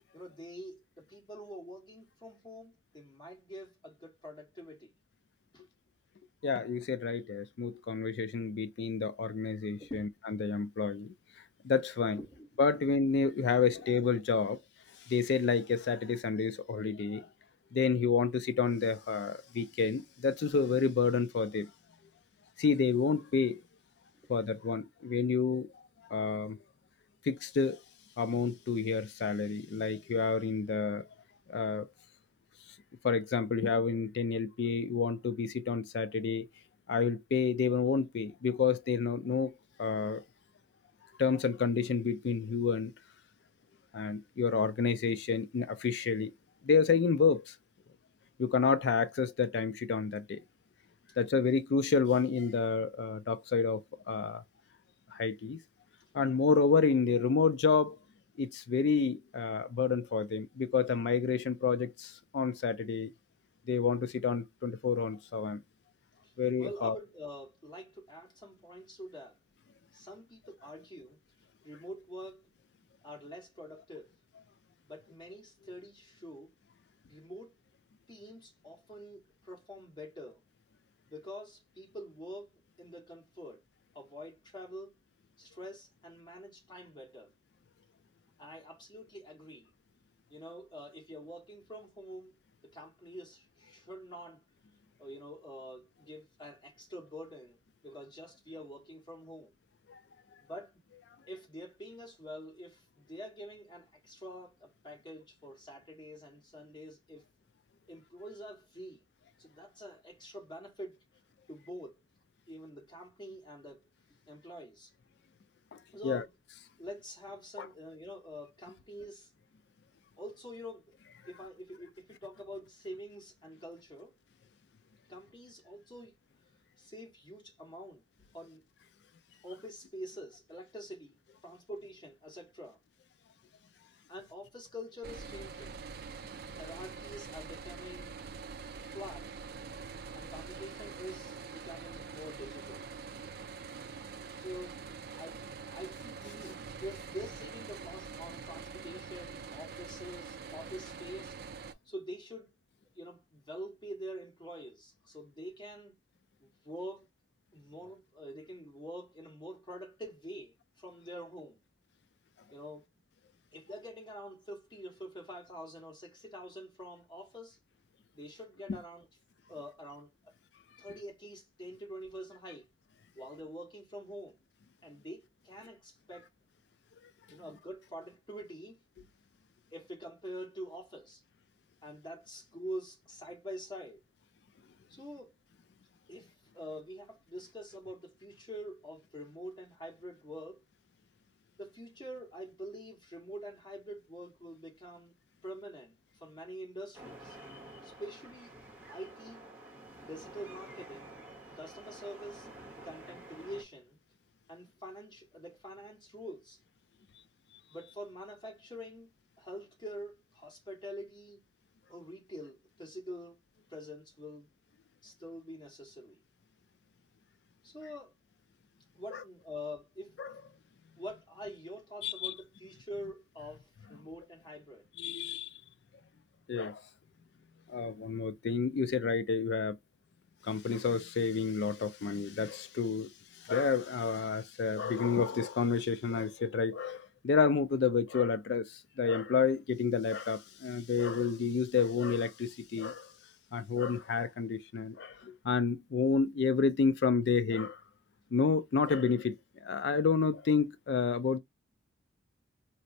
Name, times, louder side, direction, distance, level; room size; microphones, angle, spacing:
voice 1, 0.1-4.9 5.5-5.6 9.8-10.1 12.2-12.8 13.7-13.9 66.2-66.3 66.6-69.4 69.9-71.2 71.6-72.5 73.0-74.1 74.8-76.5 77.1-77.5 78.1-80.4 81.1-82.5 82.8-83.6 83.9-84.9 85.4-87.3 88.4-89.7 90.3-92.3 92.6-94.4 95.0-99.5 100.4-100.7 101.3-107.2 107.9-109.0 109.4-111.0 111.5-112.0 112.5-113.9 114.3-114.9 115.9-116.3 116.8-119.3 120.2-120.9 121.2-124.1 125.1-126.1 126.8-128.0 128.3-128.6 129.4-132.8 134.1-135.8 136.5-138.2 138.9-139.3 140.1-142.9 144.4-144.8 145.1-151.4 151.6-152.5 152.9-156.0 156.4-157.1 157.5-161.6 162.5-162.9 163.5-167.6 168.1-169.1 169.5-170.3 170.8-172.7 173.1-174.4 174.8-176.3 177.3-178.8 179.7-181.2 181.8-184.0 184.9-185.3 186.1-190.6 191.6-195.1 195.4-195.9 196.2-197.4 197.8-198.5 198.9-199.4 200.0-201.2 201.5-202.5 202.8-204.0 204.5-206.6 207.7-209.1 209.4-211.4 211.9-213.4 213.7-214.5 215.0-216.2 217.6-218.1 218.9-220.2 221.0-224.9, equal, 25° left, 1.4 m, -46 dB
voice 2, 6.4-9.8 10.4-11.1 11.6-12.2 12.6-14.6 15.1-17.3 17.7-21.7 22.6-23.6 24.3-25.8 26.1-26.6 27.2-27.8 28.2-31.1 31.5-31.9 33.0-36.5 36.9-39.5 39.8-40.2 41.2-42.9 43.9-46.3 46.6-47.5 48.4-50.4 51.2-53.8 54.1-54.4 55.1-55.6 56.1-58.0 58.4-63.1 63.7-65.6 66.4-67.0 99.9-100.0 116.0-116.2 117.6-117.7 220.2-220.3 222.0-222.3 225.0-225.5 226.5-226.8 227.7-229.8 230.4-233.1 233.4-243.1 243.5-247.8 248.3-251.4, left 5 dB, 60° left, 0.3 m, -29 dB
sound 1, 135.0-151.7, right 5 dB, 55° right, 0.4 m, -45 dB
sound 2, 196.9-203.6, right 1 dB, 10° right, 0.8 m, -50 dB
4.3 x 2.0 x 2.6 m
head